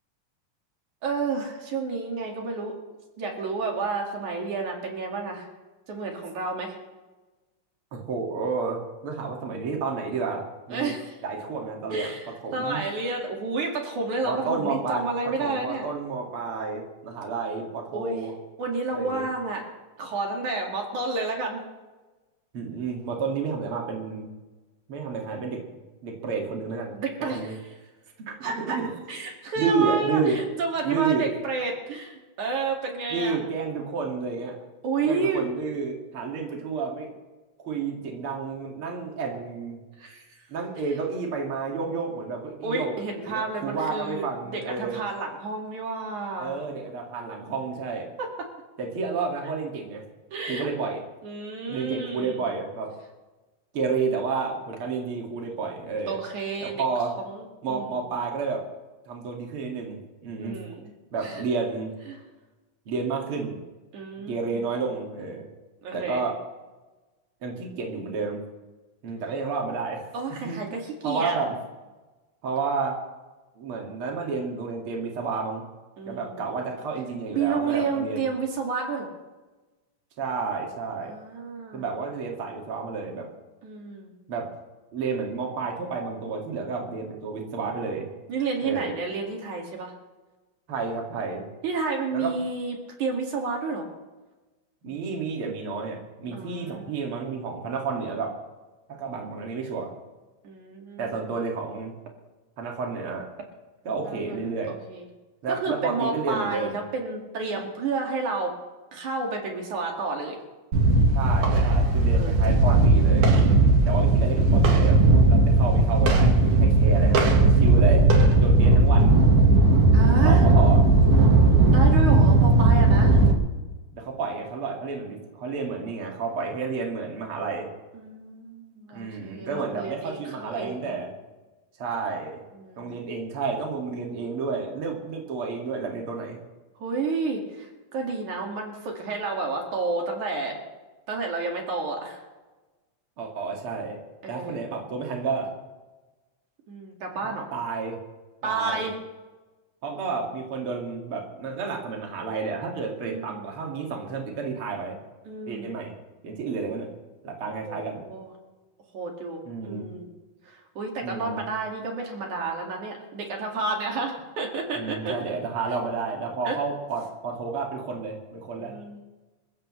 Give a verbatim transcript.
เออช่วงนี้ไงก็ไม่รู้อยากรู้แบบว่าสมัยเรียนอะเป็นไงบ้างอะจะเหมือนของเราไหม โอ้โหถ้าถามว่าสมัยนี้ตอนไหนดีกว่ามันมีหลายช่วงนะตอนเรียนประถสมมัยเรียนโอ้ยประถมเลยเหรอประถมต้นมปลายนี่จำอะไรประถไม่ได้แล้วเนี่ยมมต้นมปลายมหาลัยปโทโอ้ยวันนี้เราอะไรอย่างเงี้ยว่างอะขอตั้งแต่มอต้นเลยแล้วกันอืมอืมมต้นนี้ไม่ทำอะไรมากเป็นไม่ทำอะไรขนาดเป็นเด็กเด็กเปรตคนหนึ่งแล้วกันเด็กเปรต ก็คือ คือดื้ออะไรล่ะอะดื้อจงอธิดื้อบายเด็กเปรตเออเป็นไงดื้ออะแกล้งทุกคนอะไรเงี้ยอุ้ยแกล้งทุกคนดื้อหาเรื่องไปทั่วไม่คุยเสียงดังนั่งแอนนั่งเอนเก้าอี้ไปมาโยกโยกเหมือนแบบเก้าอี้อุ้ยโยกเห็นภาพเลยครูว่ามันคือก็ไม่ฟังเด็กเออ อันธพาลหลังห้องนี่ว่าเออเด็กอันธพาลหลังห้องใช่แต่ที่รอดนะเพราะเรียนเก่งไงครูก็เลยปล่อยอืเรียนเก่งครูเลยปล่อยมแบบเกเรแต่ว่าผลการเรียนดีครูเลยปล่อยเออโอเคแต่พอเด็กของมอืมมปลายก็ได้แบบทำตัวดีขึ้นนิดนึงอืมอืมแบบเรียนเรียนมากขึ้นอืเกเรน้อยมลงเออโอเค แต่ก็ยังขี้เกียจอยู่เหมือนเดิมอืมแต่ก็ยังรอดมาได้ โอ้ใครๆก็ขี้ เพราะเกียจว่าแบบเพราะว่าเหมือนนั้นมาเรียนโรงเรียนเตรียมวิศวะมั้งอืก็แบบกะว่าจะมเข้าเอนจิเนียร์อยู่มีแล้วก็โรงเรียนแบบมาเรียนเตรียมวิศวะด้วยเหรอใช่ใช่อ่าคือแบบว่าเรียนสายวิศวะมาเลยแบบอืมแบบเรียนเหมือนมปลายทั่วไปบางตัวที่เหลือก็แบบเรียนเป็นตัววิศวะไปเลยนี่เรียนเออที่ไหนเนี่ยเรียนที่ไทยใช่ปะไทยครับไทยที่ไทยมันมีแล้วก็เตรียมวิศวะด้วยเหรอมีมีเดี๋ยวมีน้อยเนี่ยมีอ่ที่สองที่ามั้งมีของพระนครเหนือกับภาคกระบังของอันนี้ไม่ชัวร์อืแต่ส่วนตัวมเลยของพระนครเหนือก็โอเคเรื่อยโอเคๆแล้วก็คือเป็นมแล้วปอตรีก็ปลายเรียนเหมือนเดิม แล้วเป็นเตรียมเพื่อให้เราเข้าไปเป็นวิศวะต่อเลยใช่ใช่คือเรียนคล้ายๆปอตรีเลยแต่ว่าวิธีการเรียนของปอตรีเนี่ยเราจะเข้าไปเข้าก็ได้ไม่แคร์อะไรเลยชิวเลยโดดเรียนทั้งวันอ่สอบก็าต่อได้ด้วยเหรอมปลายอะนะแต่เขาปล่อยไงเขาปล่อยเขาเรียนเหมือนเขาเรียนเหมือนนี่ไงเขาปล่อยให้เรียนเหมือนมหาลัยอืมโออืมเคก็เหมือนแบบได้โรงเรียนเอเข้าชีวิตมหางเข้าเองลัยตั้งแต่ใช่อืโรงเรียนเองม ใช่ต้องลงเรียนเองด้วยเลือกเลือกตัวเองด้วยแหละเรียนตัวไหนเฮ้ยก็ดีนะมันฝึกให้เราแบบว่าโตตั้งแต่ตั้งแต่เรายังไม่โตอ่ะอ๋ออ๋อใช่เแล้วคนไหนปรับออตัวไม่ทันก็อืมกลับบ้านเหรอตายตาตาย ยเขาก็มีคนโดนแบบนั่นแหละทำไมมหาลัยเนี่ยถ้าเกิดเกรดต่ำกว่าเท่านี้สองเทอมติดก็รีไทร์ไปอืเปลี่ยนได้ใหม่มเปลี่ยนที่อื่นอะไรก็เลยหลักการคโล้ายๆกันโหดอยู่อือืมมอุ้ยแต่อืก็รอดมาได้มนี่ก็ไม่ธรรมดาแล้วนะเนี่ยเด็กอันธพาลเนี่ยฮะ อืมใช่เดี๋ยวจะพาเรามาได้แล้วพอเข้าพอพอโทก็เป็นคนเลยเป็นคน แหละอืม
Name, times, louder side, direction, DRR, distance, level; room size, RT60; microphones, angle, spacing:
voice 1, 1.0-2.8 3.2-5.5 5.9-6.8 10.7-11.1 11.9-15.9 17.9-18.2 18.6-19.6 20.0-21.6 26.9-27.4 28.4-28.8 29.1-33.4 34.8-35.4 40.0-40.4 42.6-46.6 48.2-48.3 50.3-50.7 51.2-52.5 56.1-56.8 57.2-58.0 60.4-60.9 61.2-61.4 62.1-62.2 63.9-64.8 65.8-66.2 70.1-71.4 76.0-76.4 77.4-79.1 81.0-81.9 83.6-84.1 88.3-89.9 91.6-93.9 96.3-97.0 100.4-101.2 104.0-105.1 105.5-108.5 108.9-110.4 111.8-112.8 113.9-114.0 119.9-120.4 121.7-123.2 127.9-130.9 132.5-132.9 136.8-140.6 141.1-142.2 144.2-144.7 146.7-147.5 148.4-148.9 153.0-153.5 155.3-155.7 157.5-158.3 158.9-160.1 160.4-165.2 166.5-166.6 168.6-169.0, right 4 dB, 75° right, 1 dB, 3.7 m, -31 dB
voice 2, 7.9-10.9 11.2-12.8 14.2-18.3 18.9-19.3 22.5-24.3 24.9-25.6 26.0-26.9 27.3-27.5 28.2-28.9 29.6-30.4 30.8-31.3 33.1-34.6 35.0-37.1 37.6-39.8 40.5-43.0 43.2-45.0 46.4-48.1 48.8-50.0 50.5-51.0 51.7-52.9 53.7-56.2 56.6-57.1 57.6-58.6 59.1-60.6 61.1-61.9 62.9-63.6 64.3-65.4 65.9-66.4 67.4-68.4 69.0-70.6 71.0-71.5 72.4-73.0 73.6-75.6 76.0-78.3 80.2-81.1 81.7-83.3 84.3-84.5 84.9-88.1 88.6-88.9 90.7-91.4 92.1-92.4 94.8-98.3 98.9-99.9 101.0-101.9 102.6-103.3 103.8-104.8 105.4-106.8 111.1-113.3 113.8-118.1 118.4-119.2 120.2-120.8 123.9-127.7 128.9-131.1 131.8-132.4 132.8-136.4 143.2-144.0 144.3-145.5 147.5-148.0 148.4-148.9 149.8-155.0 155.5-155.9 156.2-156.9 157.2-158.1 159.4-159.9 161.0-161.5 164.8-168.8, right 5 dB, 45° right, 0 dB, 2.9 m, -30 dB
sound 1, 110.7-123.3, right 2 dB, 90° right, 3.3 m, -17 dB
27.0 x 15.0 x 3.3 m, 1.2 s
omnidirectional pair, 3.5 m